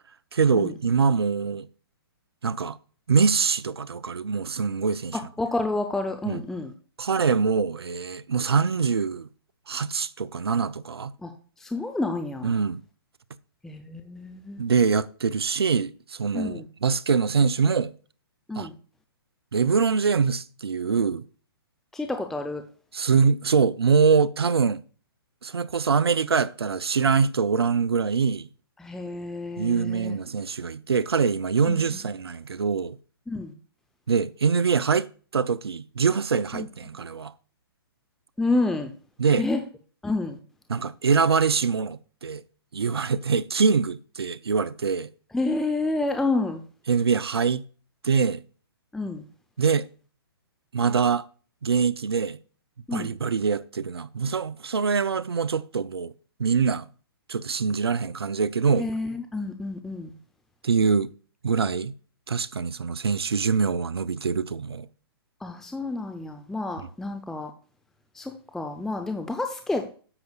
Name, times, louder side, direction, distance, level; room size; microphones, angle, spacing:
voice 1, 0.3-1.7 2.4-2.8 3.1-5.2 6.2-6.4 7.0-9.3 9.7-11.1 12.4-12.8 14.6-17.9 18.5-18.7 19.5-21.2 22.9-24.8 25.4-28.5 29.6-33.0 34.1-37.3 39.2-39.4 40.7-42.4 42.7-45.1 46.9-47.6 48.0-48.4 49.6-49.9 50.7-51.2 51.6-52.4 52.9-56.1 56.4-56.9 57.3-58.9 60.6-61.1 61.4-61.9 62.3-64.9, right 5 dB, 80° right, 0.6 m, -24 dB
voice 2, 5.1-6.7 11.2-11.3 11.6-12.5 13.6-14.6 16.3-16.7 18.5-18.7 21.9-22.6 28.8-30.2 31.7-31.8 33.3-33.5 36.5-36.7 38.4-38.9 39.4-39.6 40.0-40.4 45.3-46.6 48.9-49.3 52.9-53.1 58.8-60.1 65.4-67.5 68.1-69.9, left 2 dB, 5° left, 0.7 m, -29 dB
9.8 x 7.9 x 2.4 m
hypercardioid pair, 125°, 13 cm